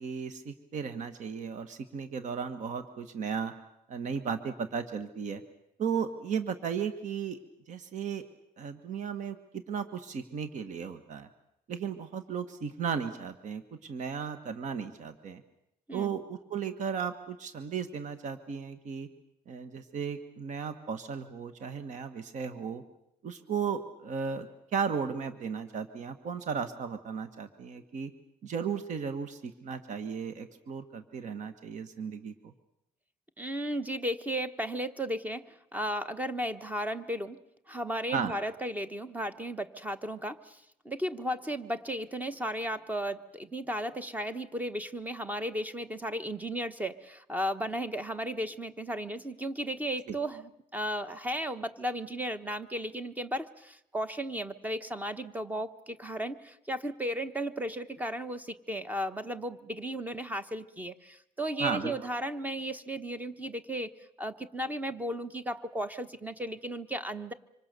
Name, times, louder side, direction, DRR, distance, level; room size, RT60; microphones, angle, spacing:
voice 1, 0.0-3.5 3.9-5.4 5.8-7.4 7.7-8.2 8.6-11.3 11.7-15.4 15.9-19.1 19.5-22.8 23.2-28.1 28.4-32.5 38.1-38.3 61.6-61.9, right 6 dB, 55° right, 10 dB, 1.6 m, -35 dB
voice 2, 33.4-37.4 37.7-63.9 64.2-67.3, right 1 dB, 10° right, 12 dB, 1.2 m, -35 dB
26.0 x 25.5 x 6.8 m, 0.80 s
cardioid pair, 145°, 15 cm